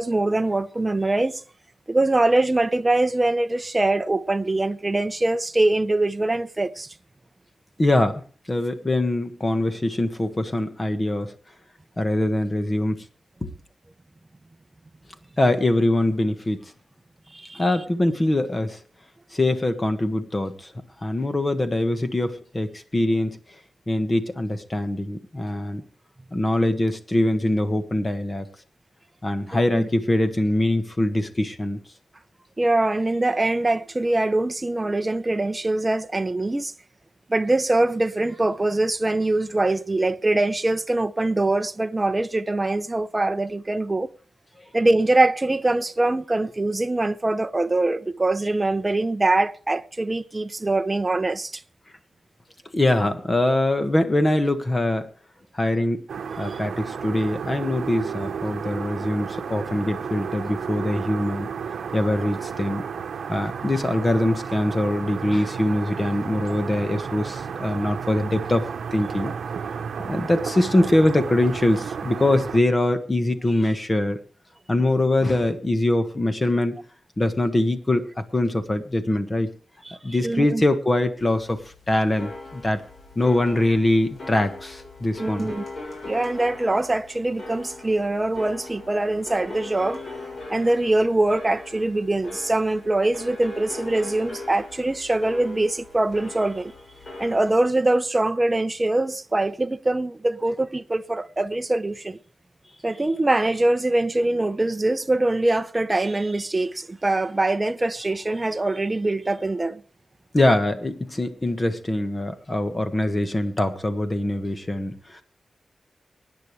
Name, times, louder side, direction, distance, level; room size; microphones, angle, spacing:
voice 1, 0.0-1.4 1.9-6.9 17.3-17.6 29.5-29.9 32.6-36.7 37.3-44.1 44.7-51.6 56.4-56.6 80.1-80.6 85.2-85.6 86.0-90.0 90.5-96.7 97.2-102.2 102.8-109.8, right 2 dB, 20° right, 0.7 m, -23 dB
voice 2, 7.8-8.2 8.5-11.3 12.0-13.0 13.4-13.5 15.4-16.6 17.5-18.8 19.3-20.7 21.0-23.3 23.9-25.8 26.3-28.5 29.2-31.8 52.7-55.1 55.5-56.0 56.4-61.5 61.9-62.9 63.3-68.6 68.9-69.3 70.0-74.2 74.7-76.8 77.2-79.5 80.0-81.6 81.9-82.8 83.1-85.5 110.3-115.2, left 1 dB, 25° left, 1.5 m, -23 dB
sound 1, 56.1-72.6, right 6 dB, 90° right, 0.9 m, -32 dB
sound 2, 81.2-97.5, left 2 dB, 45° left, 6.6 m, -40 dB
24.0 x 9.9 x 3.3 m
wide cardioid pair, 130°, 0 cm